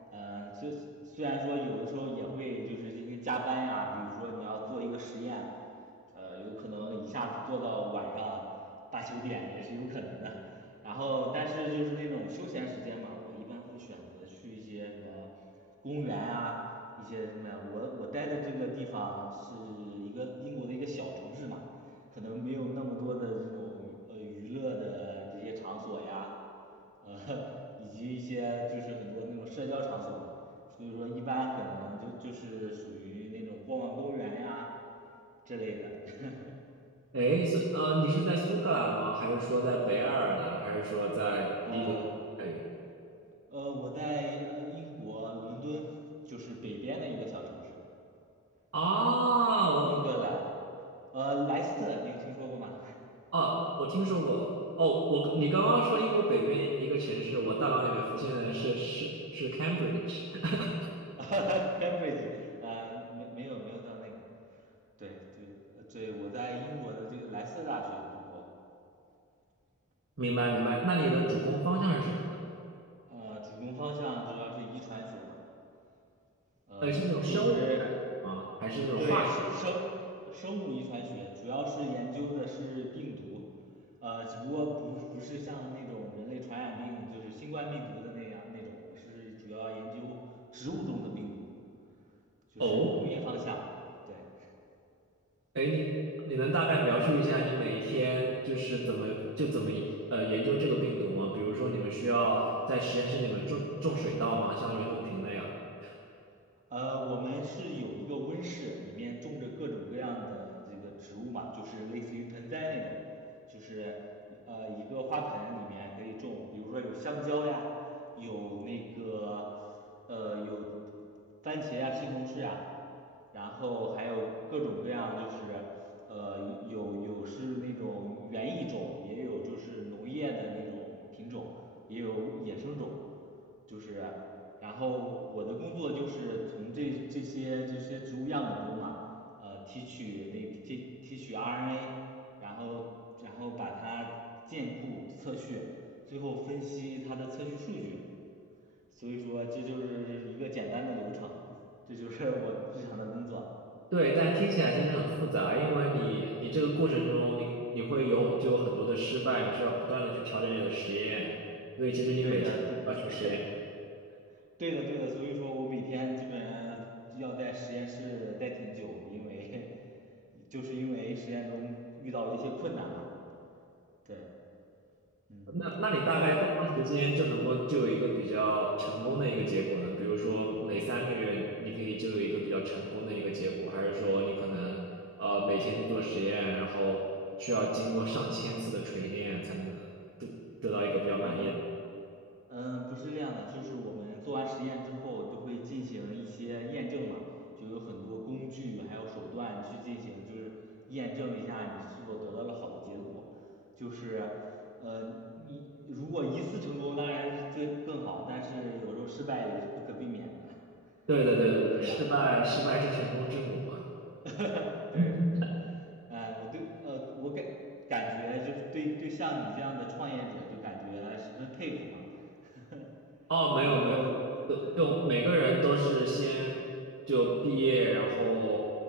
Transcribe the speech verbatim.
呃，虽虽然说有的时候也会就是进行加班呀，比如说你要做一个实验，呃，有可能一下子做到晚上八九点也是有可能的。然后，但是就是那种休闲时间嘛，我一般会选择去一些什么公园啊，一些什么呀。我我待的这个地方是一个英国的一个小城市嘛，可能没有那么多的这种呃娱乐的这些场所呀，呃，以及一些就是很多那种社交场所，所以说一般可能就就是属于那种逛逛公园呀之类的。哎，是呃，你是在苏格兰吗？还是说在北爱尔兰？还是说在利顿？呃哎，呃，我在英国伦敦，就是北边的一个小城市，啊，英格我兰，呃，莱斯特，你有听说过吗？啊，我听说过。哦，我你刚刚说英国北边一个城市，我大脑里面浮现的是是是 Cambridge。Cambridge，呃，没没有没有到那个，对对对，我在英国的这个莱斯特大学读过，明白明白。那你的主攻方向是什么呢？呃，主攻方向主要是遗传学，呃，是那种生物还是什么？还是那种化对，是学？生生物遗传学，主要是研究的是病毒，呃，只不过不不是像那种人类传染病，就是新冠病毒的那样那种，是主要研究植物中的病毒，就是农业哦，方向，对。哎，你你能大概描述一下你每一天就是怎么就怎么呃研究这个病毒吗？比如说你们需要在实验室里面种种水稻吗？像绿豆瓶那样？呃，我们是有一个温室，里面种着各种各样的这个植物嘛，就是类似于盆栽那种，就是呃一个花盆里面可以种，比如说有香蕉呀，有那个呃有番茄呀、西红柿呀，然后还有各种各样就是呃有有是那种园艺种，也有就是农业的那种品种，也有野生种，就是然后我的工作就是从这这些这些植物样本中嘛，呃提取那提提取 R N A，然后然后把它建固测序，最后分析它的测序数据。所以说这就是一个简单的流程，这就是我日常的工作。对，但听起来真的很复杂，因为你你这个过程中你你会有就有很多的失败，你需要不断的去调整你的实验，所以其实你每天对的，都要去实验。对的对的，所以说我每天基本上要在实验室待挺久，因为就是因为实验中遇到了一些困难嘛。对，嗯。那那你大概多长时间就能够就有一个比较成功的一个结果呢？比如说每三个月你可以就有一个比较成功的一个结果，还是说你可能呃每天去做实验，然后需要经过上千次的锤炼才能得得到一个比较满意的？嗯，不是这样的，就是我们做完实验之后，就会进行一些验证嘛，就有很多工具还有手段去进行，就是验证一下你是否得到了好的结果。就是呃，你如果一次成功，当然最更好，但是有时候失败也是不可避免的，对对对对对，失败失败是成功之母嘛。对，哎，我对呃，我感感觉就是对对像你这样的创业者，就感觉十分佩服嘛。哦，没有没有，就就每个人都是先就毕业，然后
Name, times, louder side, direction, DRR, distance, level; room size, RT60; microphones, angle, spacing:
voice 1, 0.1-5.5 6.1-8.4 8.9-15.3 15.8-16.6 17.0-21.6 22.1-26.3 27.0-30.3 30.8-34.7 35.5-36.5 41.6-42.3 43.1-45.9 46.3-47.8 49.8-50.4 51.1-53.0 61.2-64.2 65.0-68.4 73.1-75.4 76.7-76.9 77.3-77.8 79.0-79.8 80.2-83.4 84.0-90.2 90.5-91.5 92.7-93.6 94.1-94.2 106.7-112.9 113.5-114.0 114.3-117.7 118.2-119.5 120.1-120.7 121.4-122.6 123.3-125.7 126.1-131.5 131.9-132.9 133.7-134.1 134.6-138.9 139.4-141.9 142.4-142.9 143.2-144.1 144.5-145.7 146.1-148.0 149.0-151.3 151.9-153.5 162.2-162.8 163.1-163.4 164.6-169.7 170.3-173.0 174.1-174.3 175.3-175.6 176.2-176.3 191.2-191.5 192.5-197.2 197.6-200.5 200.9-203.2 203.8-204.3 204.8-210.6 211.3-212.0 214.0-215.4 216.1-217.5 217.9-222.0 222.4-222.9 223.6-224.1 224.4-224.7, right 1 dB, 40° right, 1 dB, 1.4 m, -37 dB
voice 2, 37.1-41.9 42.4-42.6 48.7-50.0 53.3-54.5 54.8-60.7 70.2-72.3 76.8-77.9 78.2-79.3 92.6-92.9 95.5-95.9 96.2-105.5 105.8-105.9 153.9-161.3 161.8-162.5 162.9-163.4 175.5-184.8 185.2-187.0 187.4-189.9 190.2-190.3 190.6-191.5 211.1-213.8 214.9-215.4 223.3-224.0 224.5-226.6 227.1-228.6, right 2 dB, 65° right, -2 dB, 1.3 m, -30 dB
12.0 x 7.2 x 8.3 m, 2.6 s
head